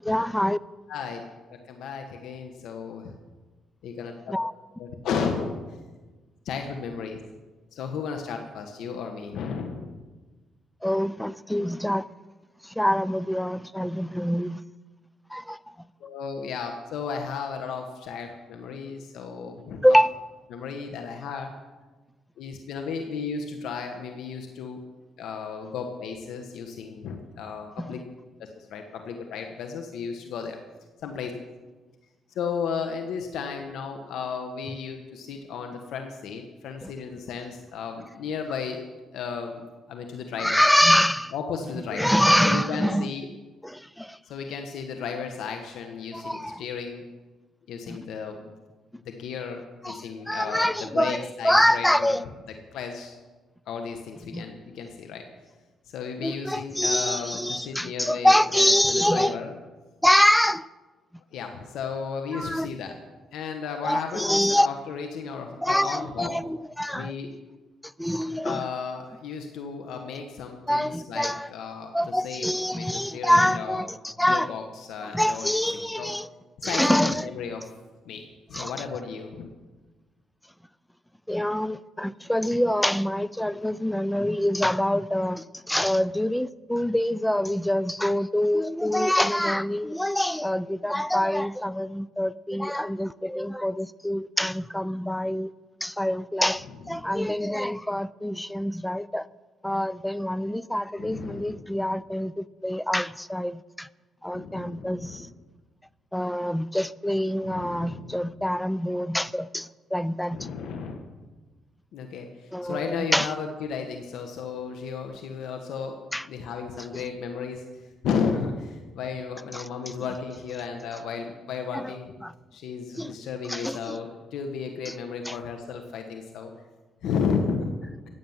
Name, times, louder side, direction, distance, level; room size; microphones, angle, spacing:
voice 1, 0.0-0.6 4.3-4.5 10.8-12.0 12.6-14.6 15.3-15.6 19.8-20.1 27.8-28.0 36.8-36.9 40.4-41.3 41.9-43.1 43.6-44.2 46.1-46.6 47.9-48.0 49.8-52.2 54.3-54.4 56.2-59.4 60.0-60.7 62.3-62.7 63.8-64.7 65.6-67.1 68.0-68.7 70.7-71.5 71.9-74.5 75.0-76.3 76.6-77.3 78.5-78.7 81.3-95.5 95.8-99.3 99.6-103.9 104.2-105.3 106.1-110.5 112.5-113.3 116.1-116.3 116.9-117.0 119.5-119.6 121.7-121.9 122.2-122.3 123.0-123.1 123.5-124.0 124.9-125.0 125.3-125.4, equal, 5° left, 0.5 m, -25 dB
voice 2, 0.9-1.2 1.7-3.1 3.8-4.4 4.8-5.6 6.4-7.2 7.7-9.9 16.0-20.0 20.5-21.5 22.4-24.8 25.2-28.0 28.4-30.6 31.0-31.3 32.3-38.8 39.1-40.6 41.3-42.1 42.4-43.3 44.2-47.0 47.7-48.5 49.0-52.2 52.7-53.2 53.7-55.3 55.9-59.5 61.3-62.9 63.3-66.4 66.9-67.3 68.4-73.8 74.3-76.1 76.6-77.7 78.0-79.5 101.0-101.5 104.3-105.3 107.4-108.2 110.3-111.2 111.9-116.0 116.3-117.6 118.0-122.1 122.5-126.5 127.0-127.7, left 6 dB, 80° left, 1.4 m, -34 dB
15.5 x 9.4 x 7.3 m
cardioid pair, 90°, 0 cm